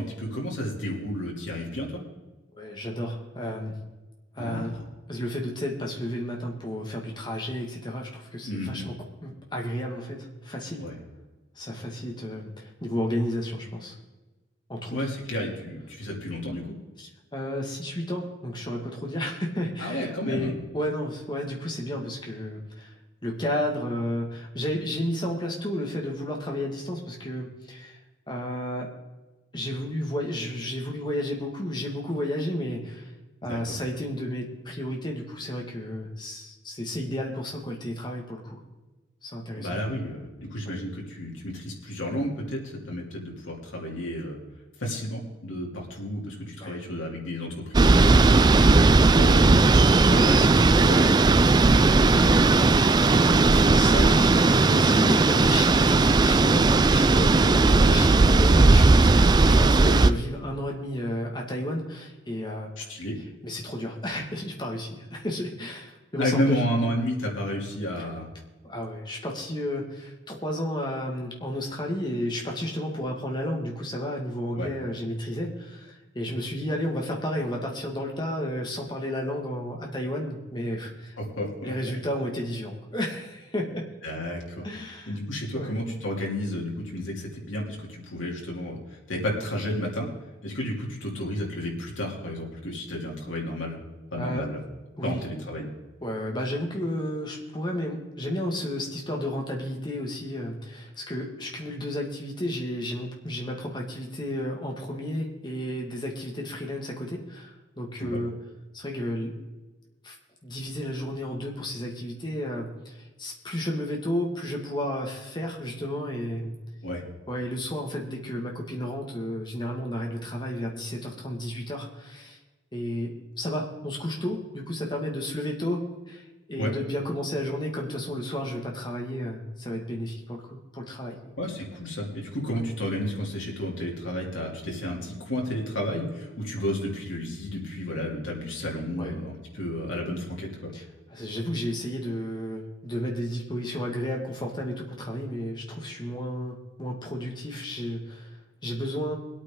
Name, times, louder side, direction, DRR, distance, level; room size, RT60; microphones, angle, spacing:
voice 1, 0.0-2.0 4.4-4.8 8.4-8.8 10.8-10.9 14.9-16.7 19.8-20.5 33.4-33.8 39.5-44.4 44.8-49.5 57.7-58.0 62.8-63.2 66.2-68.3 74.6-74.7 81.2-81.7 84.0-84.7 85.1-90.1 90.4-93.8 94.1-94.6 95.0-95.7 108.0-108.2 116.8-117.0 126.6-126.7 131.4-140.7, left 1 dB, 85° left, -2 dB, 3.1 m, -32 dB
voice 2, 2.5-3.8 4.3-4.8 5.1-8.9 9.2-10.8 11.6-14.0 14.7-15.1 17.0-22.9 23.2-28.0 28.3-28.9 29.5-33.1 33.4-38.6 39.2-39.8 40.7-40.8 46.6-46.8 49.2-49.6 50.1-62.9 63.4-66.6 68.6-81.2 81.6-83.9 84.6-85.2 85.6-85.7 94.2-94.5 95.0-95.2 96.0-108.3 108.7-109.3 110.0-110.2 110.4-116.5 117.3-122.4 122.7-131.2 132.5-132.6 139.0-139.1 140.7-140.8 141.1-149.1, left 1 dB, 25° left, 1 dB, 1.9 m, -32 dB
sound 1, 47.7-60.1, right 3 dB, 20° right, 0.3 m, -17 dB
22.5 x 8.7 x 3.8 m, 1.1 s
head